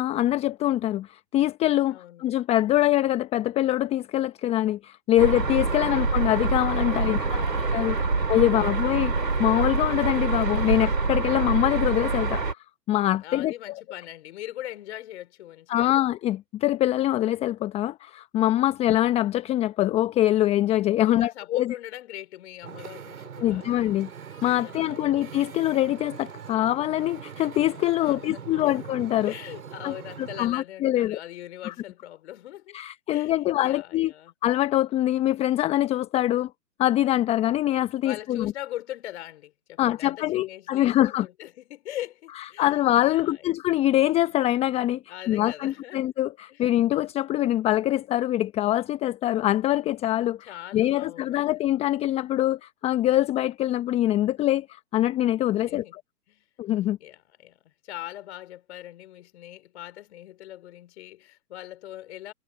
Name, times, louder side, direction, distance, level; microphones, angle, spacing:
voice 1, 0.0-7.4 7.7-9.1 9.4-12.4 12.9-13.8 15.7-21.8 23.4-24.1 24.4-29.3 29.8-29.9 30.2-31.2 31.6-31.7 32.7-34.1 34.4-36.5 36.8-38.5 39.8-41.3 42.6-50.5 50.7-55.8 56.6-57.0, left 14 dB, 15° left, 1.0 m, -24 dB
voice 2, 1.9-2.3 6.8-7.5 7.9-8.1 8.5-8.9 13.2-15.9 21.0-23.7 24.6-25.2 28.0-28.8 29.2-32.8 33.1-34.3 38.0-42.7 43.0-43.4 45.1-46.1 46.5-46.7 50.4-51.6 55.6-56.0 56.3-56.5 57.0-62.3, left 13 dB, 45° left, 5.6 m, -41 dB
sound 1, 5.2-12.5, right 4 dB, 90° right, 3.1 m, -26 dB
Wind / Ocean, 22.6-30.5, right 7 dB, 60° right, 6.9 m, -42 dB
figure-of-eight pair, 130°, 48 cm